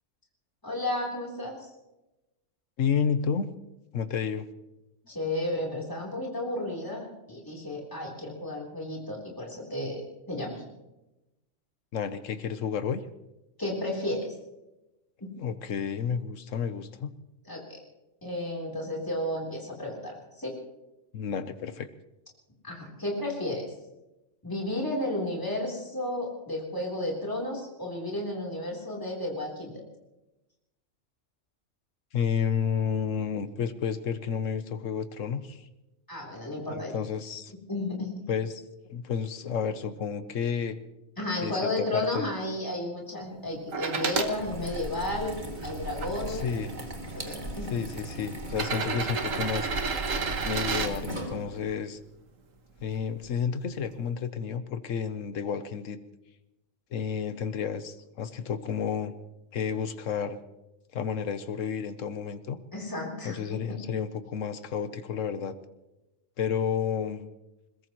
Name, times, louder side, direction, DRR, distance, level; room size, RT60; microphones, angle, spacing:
voice 1, 0.6-1.7 5.1-10.6 13.6-14.3 15.2-15.3 17.5-17.8 18.2-20.6 22.6-23.7 24.4-29.8 36.1-36.9 37.7-38.1 41.2-46.5 47.1-47.7 62.7-63.6, left 1 dB, 15° left, -3 dB, 3.6 m, -33 dB
voice 2, 2.8-3.5 3.9-4.5 11.9-13.0 15.4-17.1 21.1-21.9 32.1-35.7 36.7-37.5 38.3-40.8 41.4-42.2 46.3-46.7 47.7-49.7 50.4-52.0 52.8-56.0 56.9-59.1 59.5-60.4 60.9-62.6 63.2-65.5 66.4-67.3, left 7 dB, 90° left, 12 dB, 1.3 m, -31 dB
sound 1, 43.7-44.3 45.0-46.1 47.1-47.2 48.5-50.9 52.8-52.9, right 5 dB, 90° right, 1.7 m, -31 dB
sound 2, 44.1-51.7, right 1 dB, 35° right, 2.2 m, -38 dB
21.5 x 21.5 x 3.1 m, 0.98 s
omnidirectional pair, 1.3 m